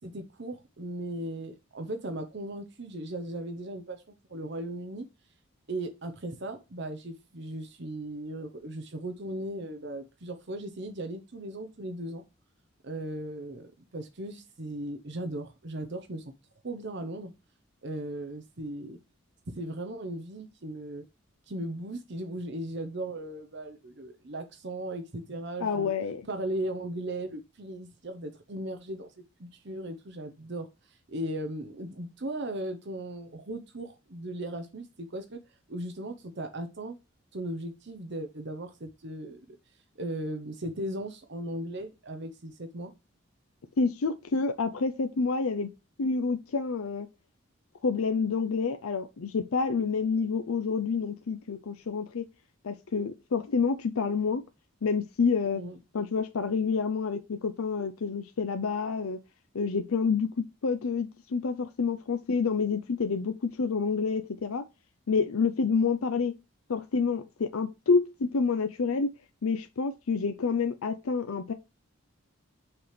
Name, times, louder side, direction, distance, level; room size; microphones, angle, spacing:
voice 1, 0.0-4.0 4.3-5.1 5.7-12.2 12.8-16.3 16.6-17.3 17.8-19.0 19.5-21.0 21.5-25.9 26.3-29.1 29.4-35.4 35.7-37.0 37.3-39.6 40.0-42.9 55.5-55.8, right 1 dB, 55° right, 0.8 m, -37 dB
voice 2, 25.6-26.3 43.8-45.7 46.0-47.1 47.8-52.2 52.6-54.4 54.8-55.6 55.9-59.2 59.5-60.3 60.6-64.6 65.1-66.3 66.7-69.1 69.4-71.5, left 5 dB, 80° left, 0.5 m, -28 dB
5.9 x 3.3 x 5.8 m
head